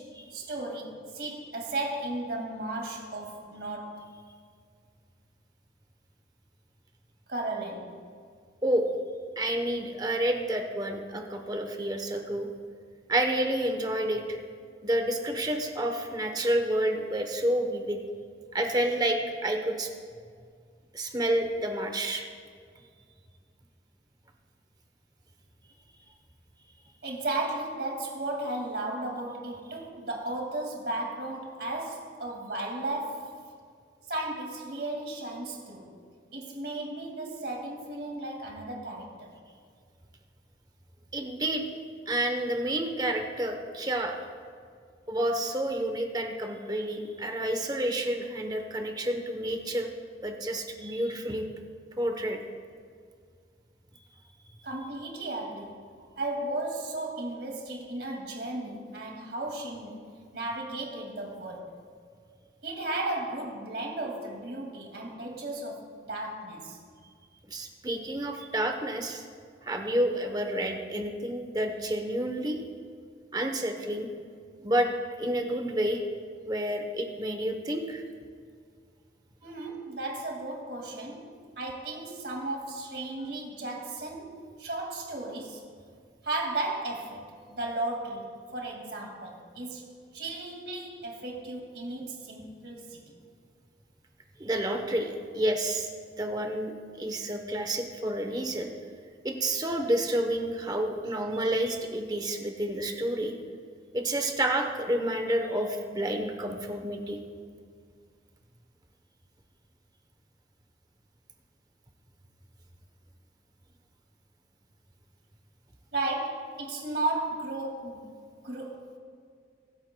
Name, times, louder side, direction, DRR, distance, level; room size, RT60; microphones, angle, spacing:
voice 1, 0.3-4.1 7.3-8.0 27.0-33.3 34.1-35.9 36.3-39.3 54.6-60.0 60.3-61.7 62.6-66.8 79.4-85.6 86.2-93.0 115.9-118.1 118.4-118.9, right 2 dB, 65° right, 0 dB, 2.2 m, -35 dB
voice 2, 9.4-12.5 13.1-14.4 14.8-18.0 18.5-19.9 20.9-22.2 41.1-41.8 42.1-44.2 45.1-49.9 50.2-51.5 52.0-52.4 67.5-69.2 69.6-72.6 73.3-74.1 74.6-74.9 75.2-76.0 76.5-78.0 94.4-95.9 96.2-98.7 99.2-103.3 103.9-107.2, right 1 dB, 20° right, 4 dB, 0.8 m, -29 dB
24.0 x 8.4 x 2.2 m, 2.1 s
head